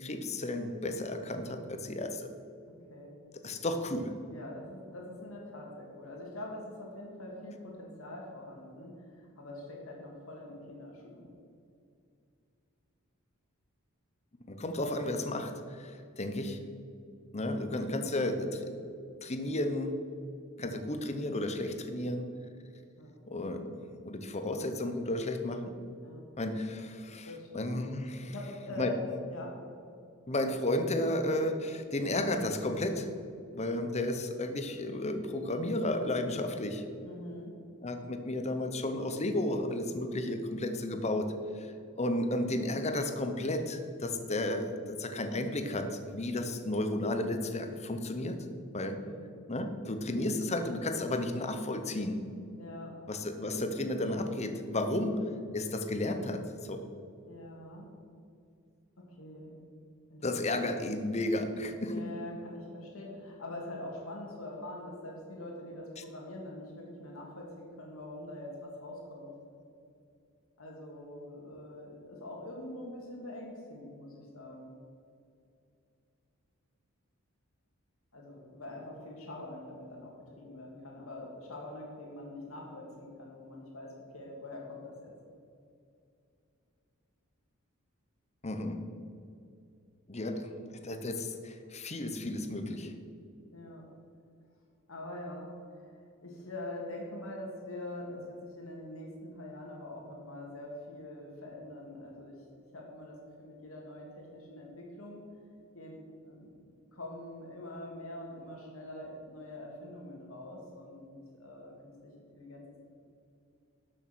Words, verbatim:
Krebszellen besser erkannt hat als die Ärzte. Okay. Das ist doch cool. Ja, das ist das ist in der Tat sehr cool. Also, ich glaube, es ist auf jeden Fall viel Potenzial vorhanden, aber es steckt halt noch voll in den Kinderschuhen. Kommt drauf an, wer's macht, denke ich, ne? Du kann kannst ja tr trainieren kannst ja gut trainieren oder schlecht trainieren Mhm. oder oder die Voraussetzungen gut oder schlecht machen. Ja. Mein Das stimmt. mein Ich habe äh, mein ja? mein Freund, der, äh den ärgert das komplett, weil der ist eigentlich, äh, Programmierer leidenschaftlich. Mhm. Er hat mit mir damals schon aus Lego alles mögliche Komplexe gebaut und und den ärgert das komplett, dass der dass er keinen Einblick hat, wie das neuronale Netzwerk funktioniert, weil, ne, du trainierst es halt und du kannst aber nicht nachvollziehen, Ja. was da was da drinnen dann abgeht, warum es das gelernt hat, so. Ja. Okay, Das interessant. ärgert ihn mega. Ja, kann ich verstehen. Aber ist halt auch spannend zu erfahren, dass selbst die Leute, die das programmieren, dann nicht wirklich mehr nachvollziehen können, warum da jetzt was rauskommt. Also, äh, ist auch irgendwo 'n bisschen beängstigend, muss ich sagen. Also, weil einfach viel Schabernack damit dann auch betrieben werden kann, aber Schabernack, den man nicht nachvollziehen kann, wo man nicht weiß: „Okay, woher kommt das jetzt?“ Mhm. Ja, da da ist vieles, vieles möglich. Ja. Aber ja, ich, äh, denke mal, dass wir das wird sich in den nächsten paar Jahren aber auch noch mal sehr viel verändern. Also, ich ich habe immer das Gefühl, mit jeder neuen technischen Entwicklung geht ähm, kommen immer mehr und immer schneller neue Erfindungen raus und, äh, künstliche Intelligenz ist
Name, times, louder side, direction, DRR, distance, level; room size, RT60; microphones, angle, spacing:
voice 1, 0.0-2.3 3.4-4.1 14.5-16.6 17.3-18.7 19.2-20.0 20.6-22.2 23.3-23.7 24.0-25.8 26.4-27.3 27.5-28.3 28.8-28.9 30.3-33.1 33.5-36.8 37.8-41.3 41.5-41.7 42.0-48.4 48.7-49.0 49.5-52.2 53.1-55.2 55.5-56.8 60.2-62.0 88.4-88.8 90.1-90.5 90.8-92.9, left 1 dB, 30° left, 7 dB, 0.9 m, -33 dB
voice 2, 4.3-11.3 17.9-18.3 23.0-23.2 26.0-26.2 27.2-27.7 28.2-29.0 29.3-29.6 37.0-37.6 49.0-49.3 52.6-53.0 57.2-57.9 59.0-59.5 60.1-60.2 61.9-69.3 70.6-74.7 78.1-85.2 93.5-93.9 94.9-95.5 95.8-95.9 96.2-102.4 102.7-105.2 105.7-106.0 106.2-106.5 106.9-112.1 112.3-112.8, left 1 dB, 80° left, -1 dB, 2.6 m, -44 dB
12.0 x 6.7 x 6.3 m, 2.4 s
head